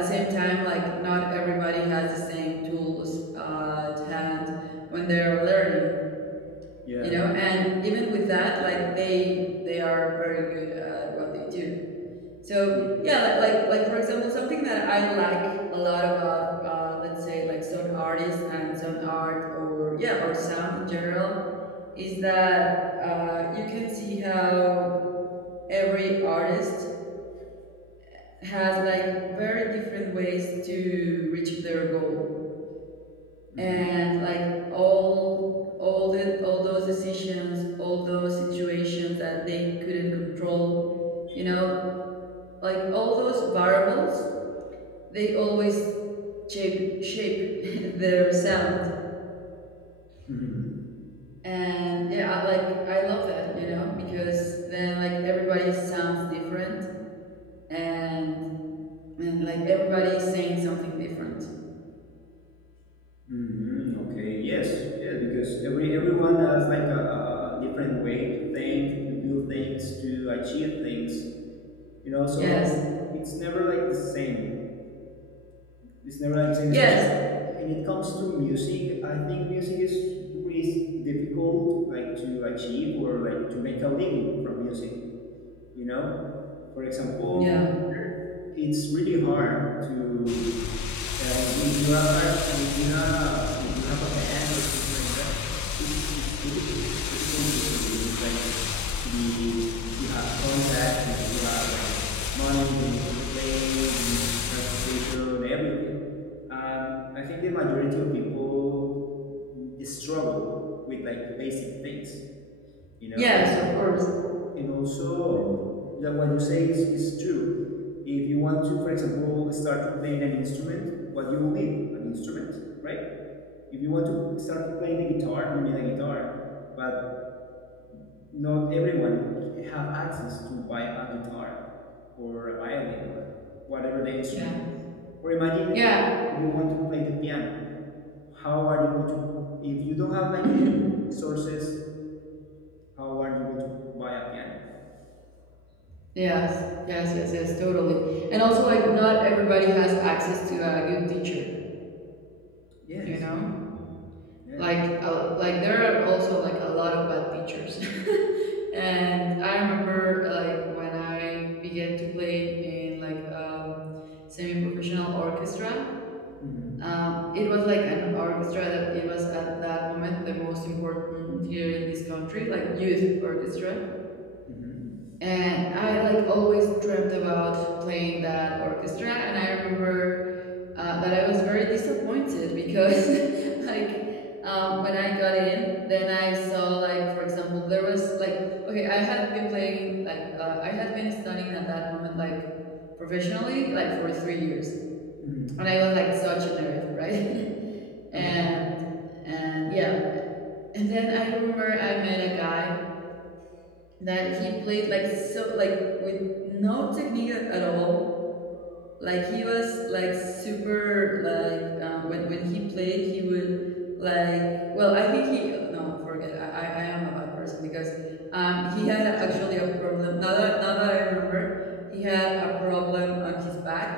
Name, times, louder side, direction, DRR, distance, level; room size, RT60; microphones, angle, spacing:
voice 1, 0.0-5.9 7.0-11.8 12.5-21.4 22.0-24.9 25.7-26.7 28.1-32.2 33.6-35.5 35.8-40.8 41.3-41.8 42.6-44.2 45.1-45.8 46.5-48.8 51.4-56.8 57.7-58.4 59.2-61.5 67.5-69.6 72.4-72.7 76.7-77.0 87.3-87.7 113.1-114.0 115.3-115.4 134.3-134.6 135.7-136.1 140.4-140.8 146.2-146.6 146.9-151.5 153.0-153.6 154.6-163.7 164.3-165.9 166.8-173.8 175.2-180.2 180.7-188.4 188.6-192.4 193.0-194.7 195.6-197.5 198.1-198.8 199.2-200.2 200.7-202.8 204.0-208.0 209.0-213.6 214.0-214.5 214.7-217.9 218.3-221.5 221.9-223.9, right 2 dB, 30° right, -3 dB, 3.0 m, -26 dB
voice 2, 6.9-7.2 12.7-12.8 33.5-33.9 41.3-41.5 50.3-50.7 63.3-71.2 72.0-72.7 73.1-74.5 76.0-76.9 77.5-84.9 85.7-86.1 86.8-87.6 87.9-88.1 88.5-89.6 89.9-90.5 91.2-95.3 95.8-98.4 99.0-99.6 100.0-101.9 102.3-104.2 104.5-105.9 106.5-108.9 109.5-110.4 110.9-112.2 113.0-113.5 114.0-114.1 114.6-115.4 115.8-117.5 118.0-120.8 121.1-122.4 122.8-123.0 123.7-126.3 126.8-127.0 127.9-128.0 128.3-129.2 129.5-131.6 132.2-133.2 133.7-134.6 135.2-135.8 136.3-137.5 138.3-139.2 139.6-140.7 141.2-141.7 143.0-144.5 152.8-153.2 154.5-154.7 166.4-166.7 174.5-174.9 195.2-195.6 198.1-198.4 219.1-219.2, left 1 dB, 40° left, -2 dB, 2.8 m, -28 dB
sound 1, 90.3-105.2, left 7 dB, 70° left, 1.0 m, -30 dB
9.2 x 7.9 x 7.5 m, 2.6 s
cardioid pair, 90°, 30 cm